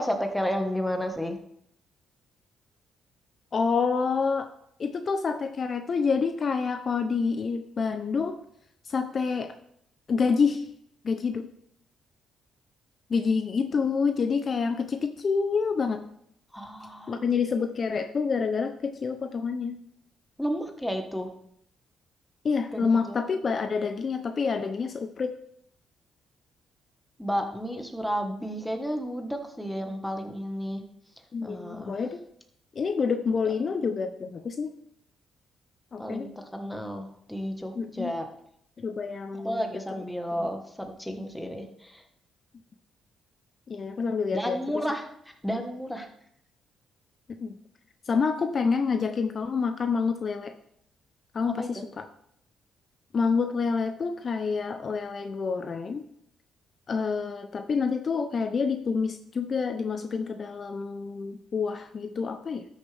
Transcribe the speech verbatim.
sate kere yang gimana sih? Oh, itu tuh sate kere tuh jadi kayak kalau di Bandung sate gaji, gaji du, gaji gitu. Jadi kayak yang kecil-kecil banget. Makanya disebut kere tuh gara-gara kecil potongannya. Lemak ya itu. Iya, lemak Gajinya. tapi ba- ada dagingnya, tapi ya dagingnya seuprit. Bakmi Surabi, kayaknya gudeg sih yang paling ini. Iya, Eh, boleh deh. Ini gudeg Molino juga bagus nih. Oke paling deh. terkenal di Mm-mm. Jogja. Coba yang Aku lagi satu sambil lagi. searching sih ini. Ya, aku sambil Dan lihat-lihat juga sih. murah, dan murah. Mm-mm. Sama aku pengen ngajakin kamu makan mangut lele. Kamu Apa pasti itu? suka. Mangut lele tuh kayak lele goreng, eh tapi nanti tuh kayak dia ditumis juga, dimasukin ke dalam kuah gitu, apa ya?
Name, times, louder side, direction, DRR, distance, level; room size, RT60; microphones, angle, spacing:
voice 1, 0.0-1.4 16.5-17.2 20.4-21.3 22.7-23.2 27.2-30.8 31.4-32.0 36.0-38.3 39.4-42.0 44.3-46.1 51.6-51.8, equal, 5° left, 4 dB, 1.4 m, -32 dB
voice 2, 3.5-4.5 4.8-8.4 8.8-9.6 10.1-10.6 11.0-11.5 13.1-16.0 17.1-19.8 22.4-25.3 31.3-32.2 32.8-34.7 35.9-36.3 37.7-38.1 38.8-40.0 43.7-44.6 47.4-47.5 48.1-50.5 51.3-52.1 53.1-56.0 56.9-62.6, left 5 dB, 45° left, 8 dB, 0.6 m, -28 dB
13.0 x 6.4 x 3.4 m, 0.72 s
cardioid pair, 90°, 0 cm